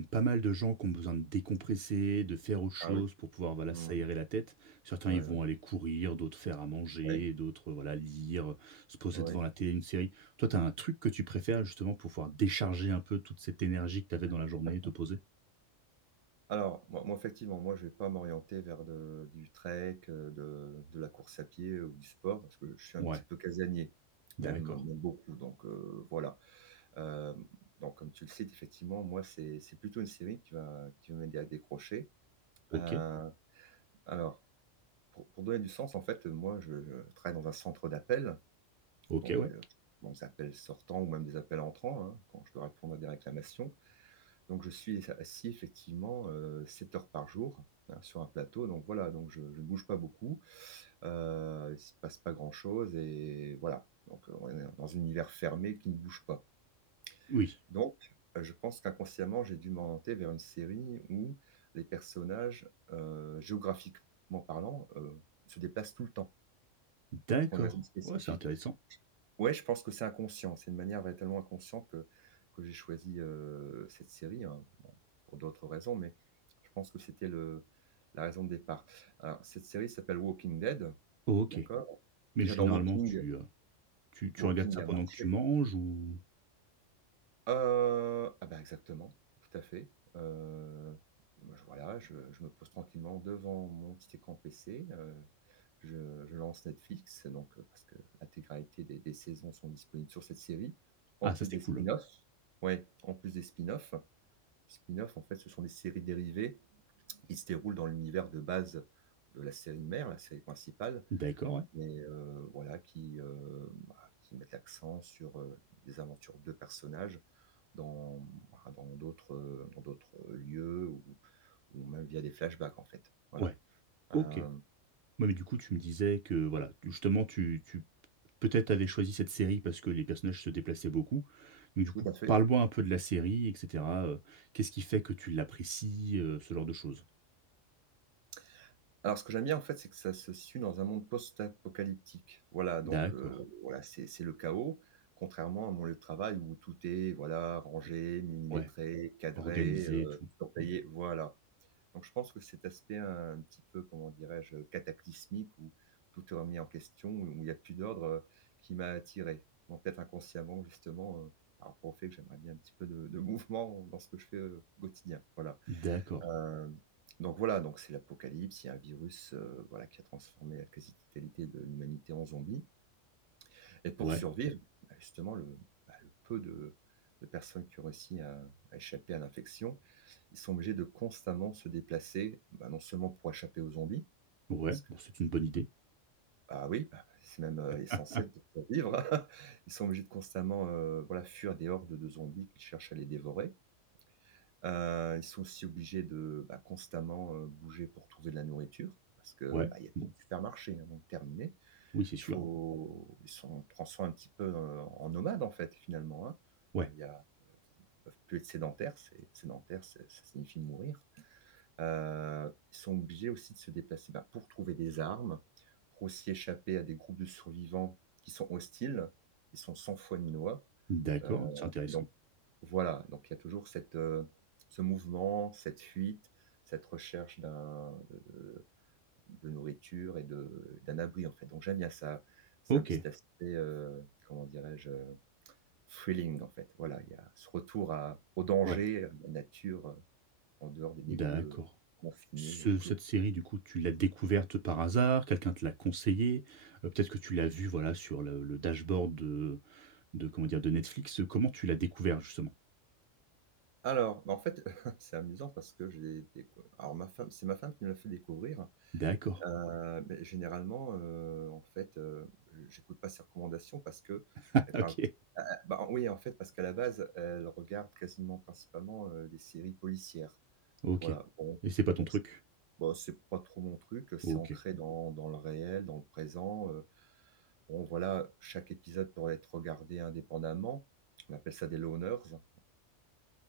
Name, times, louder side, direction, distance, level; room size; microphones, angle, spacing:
voice 1, 0.0-3.1 3.4-15.2 23.0-23.2 24.4-24.8 32.7-33.0 39.1-39.5 57.3-57.5 67.3-67.7 68.0-68.7 81.3-81.7 82.4-83.4 84.2-86.2 101.2-101.4 101.7-101.8 111.1-111.6 123.4-123.5 124.1-124.5 125.2-127.8 128.4-131.9 132.3-137.0 142.8-143.3 148.5-148.7 149.4-150.1 150.6-150.7 165.7-166.3 174.0-174.2 184.5-185.7 187.9-188.2 199.5-200.1 201.9-202.4 206.7-206.9 220.9-222.0 232.7-233.0 238.6-238.8 241.1-241.7 242.4-252.5 258.9-259.4 264.7-265.1 270.8-271.1 271.6-272.4 274.2-274.4, right 5 dB, 60° right, 0.7 m, -33 dB
voice 2, 3.7-4.0 5.1-5.4 7.0-7.2 9.1-9.4 14.7-14.8 16.5-23.9 24.4-27.5 27.8-32.1 32.7-33.8 34.1-34.4 35.1-38.4 39.2-39.6 40.0-56.4 57.1-57.3 57.7-57.9 58.3-63.9 64.3-65.2 65.5-66.3 67.5-68.4 69.4-74.9 75.3-76.1 76.8-77.6 78.1-81.0 81.7-82.0 82.4-83.2 84.4-85.3 87.5-89.1 89.5-89.9 90.1-91.0 91.4-95.3 95.8-97.6 97.9-98.0 98.4-100.8 101.2-102.1 102.6-104.0 104.9-106.6 107.1-108.8 109.3-111.0 111.7-117.2 117.7-121.2 121.4-122.8 123.3-123.5 124.1-124.6 131.9-132.3 138.3-138.7 139.0-144.8 145.2-151.3 151.9-153.4 153.7-155.7 156.2-158.2 158.6-159.4 159.7-161.3 161.6-166.8 167.2-172.7 173.5-174.6 174.9-176.7 177.2-184.1 184.7-184.8 186.5-188.3 188.5-193.5 194.2-198.9 199.2-206.3 206.9-207.2 208.3-215.4 216.0-218.0 218.3-219.1 219.5-220.6 221.2-222.1 222.6-224.3 224.7-226.2 226.7-228.6 229.3-232.5 232.7-233.1 233.4-235.2 235.5-235.6 235.9-240.0 240.6-241.6 242.0-242.9 253.8-256.5 256.8-259.0 259.4-264.2 264.8-264.9 265.4-270.3 271.0-271.6 272.8-276.8 277.7-280.8 281.3-282.6, right 10 dB, 80° right, 1.0 m, -39 dB
3.5 x 2.5 x 4.3 m
omnidirectional pair, 1.3 m